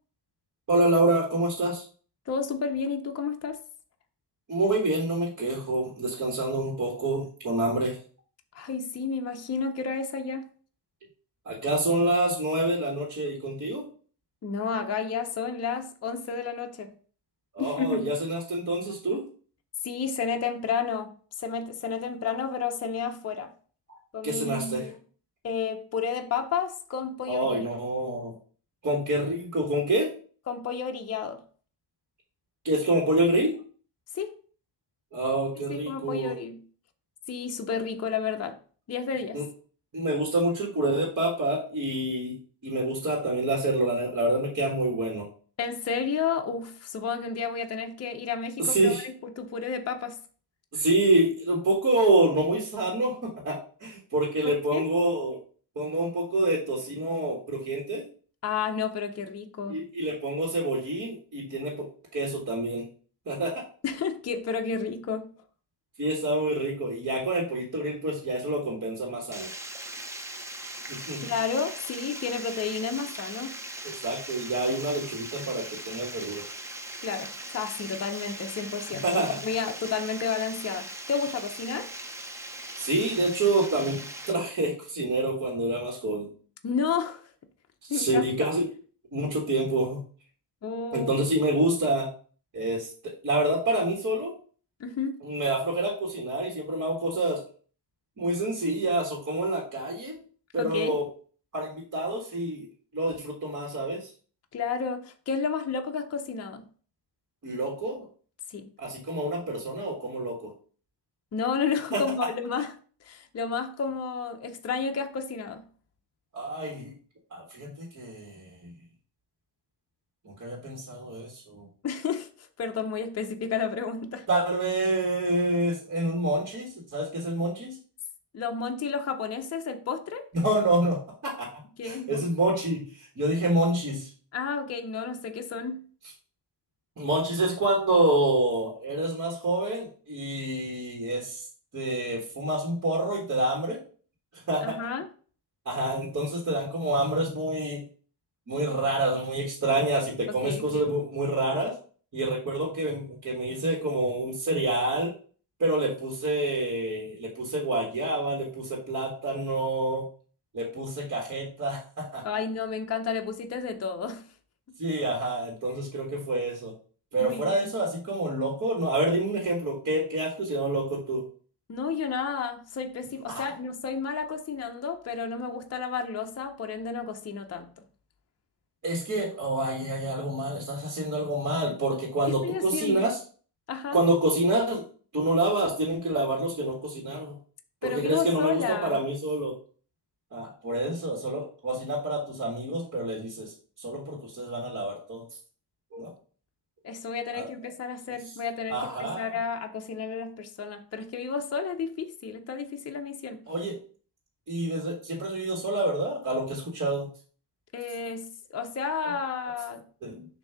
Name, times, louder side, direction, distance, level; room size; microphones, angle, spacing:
voice 1, 0.7-1.8 4.5-8.0 11.4-13.8 17.5-19.2 24.2-24.8 27.3-28.3 28.8-30.1 32.6-33.5 35.1-36.3 39.3-39.4 39.9-42.4 42.6-45.3 48.6-49.0 50.7-55.4 55.7-58.0 59.7-62.9 63.3-63.6 66.0-69.5 70.9-71.3 74.0-76.4 79.0-79.4 82.8-84.0 84.3-86.3 87.8-88.7 89.1-90.0 90.9-92.1 92.5-94.3 95.2-97.4 98.2-100.2 100.5-101.0 101.5-102.7 102.9-104.1 107.4-108.1 108.8-110.5 111.9-112.0 116.3-116.9 117.3-118.7 120.2-121.6 124.3-127.8 130.3-131.5 131.8-132.8 133.2-134.1 137.0-141.4 141.7-143.8 144.5-144.8 145.6-147.8 148.5-151.7 152.1-155.1 155.6-160.1 160.5-162.2 164.8-166.7 167.1-171.2 178.8-183.2 183.9-184.8 185.1-187.3 187.8-189.5 190.3-195.3 195.9-196.1 197.3-197.5 198.7-199.4 203.5-203.8 204.5-207.1 210.0-210.3, right 1 dB, 40° right, 1.5 m, -27 dB
voice 2, 2.3-3.6 8.5-10.5 14.4-16.9 17.6-18.1 19.8-23.5 24.1-24.9 25.4-27.5 30.5-31.4 34.1-34.3 35.7-36.6 37.3-38.6 38.9-39.4 45.6-50.2 50.8-50.9 54.4-54.9 58.4-59.8 63.8-65.3 71.2-73.6 77.0-81.9 86.6-87.3 87.9-88.5 90.6-91.1 94.8-95.2 100.6-101.0 104.5-106.6 108.5-108.7 111.3-112.7 113.0-115.6 121.8-124.3 128.3-130.3 131.8-132.2 134.3-135.8 144.6-145.1 150.4-150.8 162.2-164.3 167.2-167.7 171.7-177.8 182.3-183.1 183.7-184.0 187.8-189.0 196.8-203.4 207.7-209.9, left 6 dB, 35° left, 0.6 m, -31 dB
Water, 69.3-84.3, right 1 dB, 5° right, 0.4 m, -40 dB
6.9 x 2.7 x 5.6 m
wide cardioid pair, 170°, 42 cm